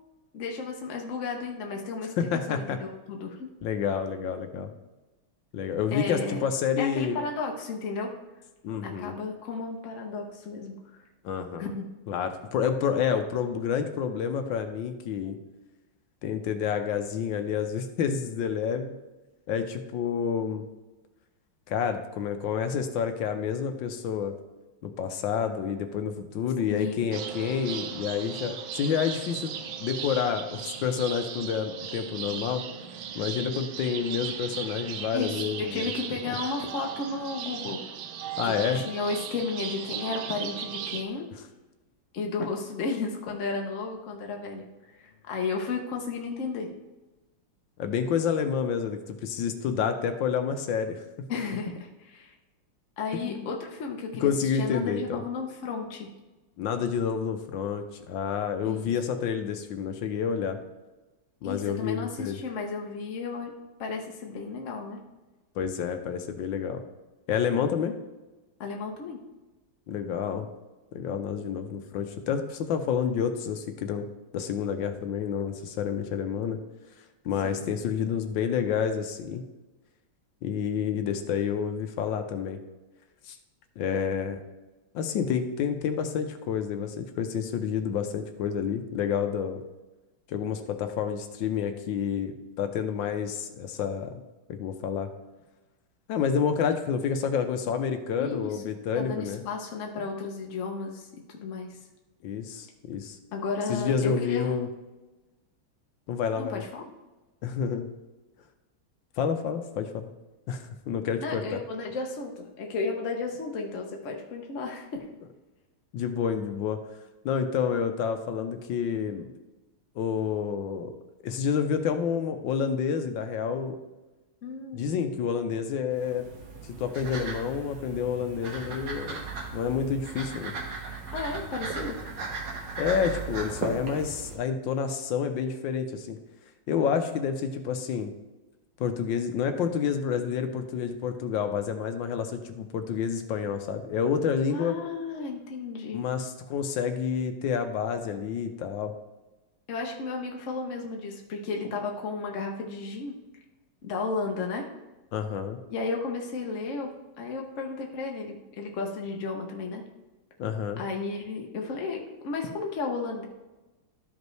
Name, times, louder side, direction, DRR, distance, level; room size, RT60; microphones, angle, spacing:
voice 1, 0.3-2.1 2.5-3.5 5.9-6.4 6.8-8.1 8.8-11.0 11.6-11.8 26.7-27.1 35.1-37.8 38.4-41.3 42.1-44.7 45.0-46.7 51.3-52.4 53.0-56.1 58.6-58.9 61.4-63.5 63.8-65.0 68.6-69.2 77.4-77.7 98.2-101.8 103.3-104.7 106.4-106.9 111.2-115.1 124.4-124.8 131.1-132.0 144.5-146.0 149.7-153.1 153.8-154.7 155.7-156.9 157.2-159.8 160.8-163.3, left 4 dB, 60° left, 1 dB, 0.8 m, -33 dB
voice 2, 2.2-2.8 3.6-4.7 5.5-7.2 8.6-9.1 11.2-11.7 12.1-15.4 16.2-18.9 19.5-20.7 21.7-24.3 24.8-32.6 33.1-35.9 38.4-38.8 47.8-51.0 53.1-53.5 54.2-55.2 56.6-60.6 61.4-62.4 65.6-66.8 67.3-68.0 69.9-70.5 70.9-74.1 74.3-76.6 77.2-79.4 80.4-82.6 83.3-83.4 83.8-84.4 84.9-89.6 90.3-94.2 94.5-95.1 96.1-99.4 102.2-103.2 103.7-104.7 106.1-106.6 107.4-107.9 109.2-110.1 110.5-111.6 115.9-116.8 117.2-119.3 120.0-120.9 121.2-123.8 124.7-126.2 126.6-129.3 129.5-130.5 132.8-136.2 136.7-138.1 138.8-144.7 145.9-148.9 155.1-155.6 160.4-160.8, left 7 dB, 75° left, 7 dB, 1.3 m, -29 dB
sound 1, 27.1-41.0, right 8 dB, 75° right, 1.4 m, -37 dB
sound 2, 125.9-134.3, right 4 dB, 60° right, 1.9 m, -37 dB
12.5 x 5.2 x 3.1 m, 1.1 s
omnidirectional pair, 2.3 m